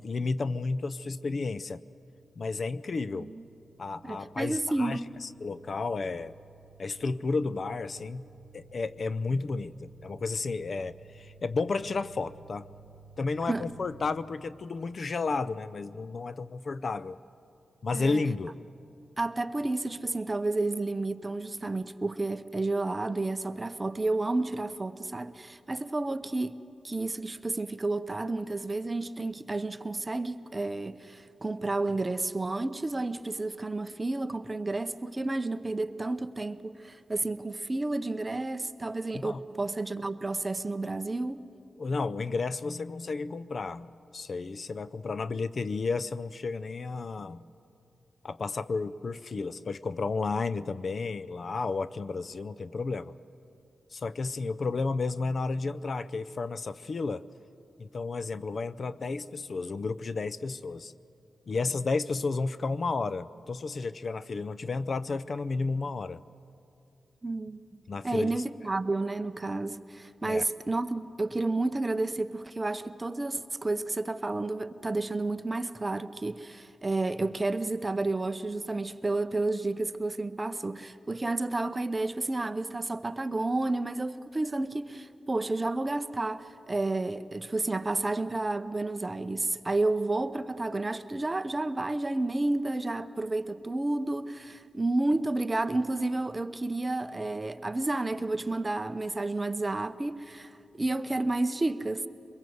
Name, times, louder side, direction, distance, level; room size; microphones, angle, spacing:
voice 1, 0.0-1.8 2.4-3.3 3.8-6.3 6.8-8.2 8.5-12.7 13.2-17.2 17.8-18.6 39.2-39.4 41.8-47.4 48.2-53.2 53.9-57.3 57.8-60.9 61.5-66.2 67.9-68.4 70.2-70.4, left 4 dB, 55° left, 0.5 m, -32 dB
sound 1, 1.9-14.1, right 5 dB, 30° left, 1.6 m, -56 dB
voice 2, 4.0-5.1 13.5-13.7 17.9-18.2 19.2-41.4 67.2-67.6 68.0-102.1, right 2 dB, 25° right, 0.7 m, -31 dB
23.5 x 21.5 x 7.9 m
wide cardioid pair, 95°, 0 cm